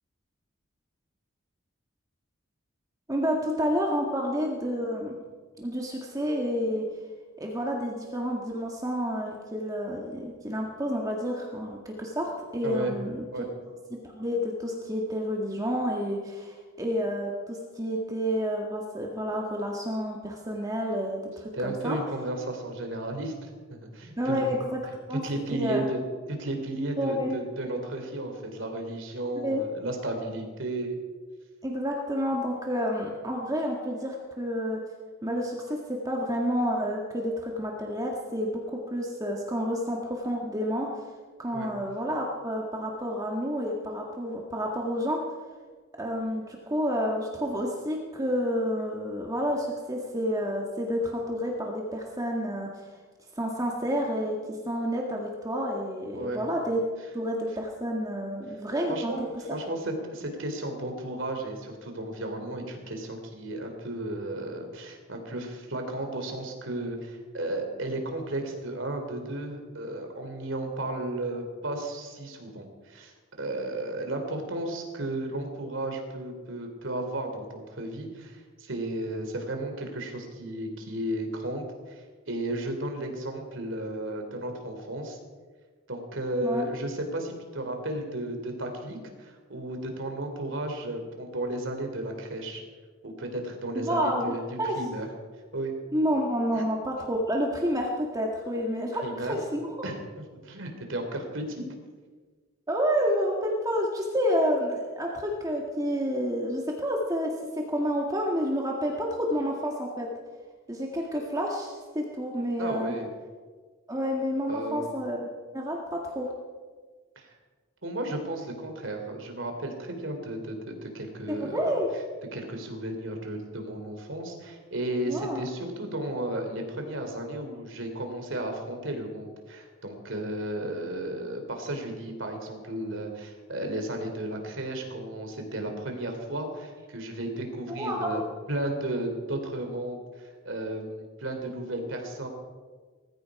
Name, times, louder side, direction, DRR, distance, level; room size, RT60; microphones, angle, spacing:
voice 1, 3.1-5.3 5.6-6.8 7.4-13.5 14.0-22.0 24.2-24.8 25.1-25.2 25.5-25.9 27.0-27.4 29.4-29.7 31.6-34.8 35.2-40.9 41.4-45.2 46.0-52.9 53.4-56.8 57.1-59.3 86.4-86.7 93.8-94.8 95.9-99.7 102.7-110.1 110.7-113.0 113.9-116.3 121.3-121.9 125.1-125.4 137.7-138.2, equal, 15° right, -1 dB, 1.7 m, -29 dB
voice 2, 12.6-12.9 13.3-13.5 21.5-24.4 25.1-31.0 41.5-41.7 56.1-56.5 58.9-59.2 59.5-85.2 85.9-92.6 93.0-95.1 95.5-95.7 96.5-96.6 99.0-99.4 99.8-101.6 112.6-113.1 114.5-114.9 117.1-117.3 117.8-121.8 122.3-138.2 138.5-142.3, right 1 dB, 65° right, 4 dB, 3.2 m, -34 dB
20.0 x 14.5 x 4.8 m, 1.5 s
head